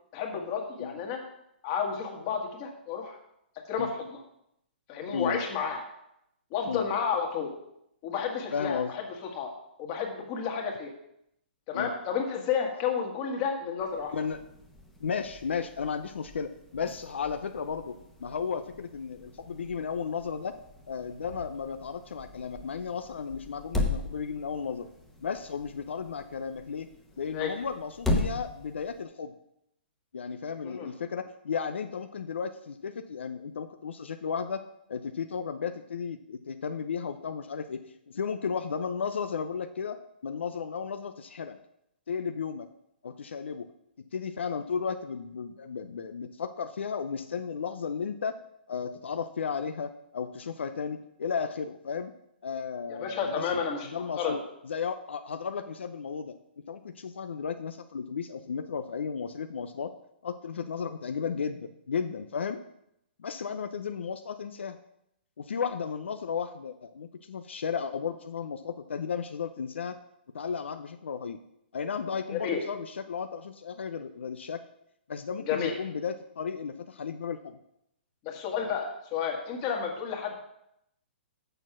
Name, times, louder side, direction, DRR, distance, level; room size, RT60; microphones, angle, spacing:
voice 1, 0.1-1.2 1.6-3.2 3.7-4.2 4.9-5.8 6.5-7.5 8.0-9.0 9.3-9.5 9.8-10.9 11.7-14.1 27.3-27.5 30.6-30.9 52.9-54.3 72.3-72.6 75.5-75.7 78.2-80.4, left 7 dB, 35° left, 2 dB, 1.8 m, -31 dB
voice 2, 8.5-8.9 11.7-11.9 14.1-14.4 15.0-20.6 20.9-24.9 25.2-26.9 27.2-29.3 30.1-34.6 34.9-41.6 42.1-42.7 43.0-43.7 44.1-48.4 48.7-52.1 52.4-53.4 53.9-56.3 56.6-59.9 60.2-62.6 63.2-64.8 65.4-70.0 70.3-71.4 71.7-74.6 75.1-77.6, left 6 dB, 90° left, 8 dB, 0.6 m, -34 dB
sound 1, 13.8-29.0, left 2 dB, 5° left, 1.0 m, -38 dB
6.8 x 6.4 x 6.1 m, 0.79 s
hypercardioid pair, 150°, 6 cm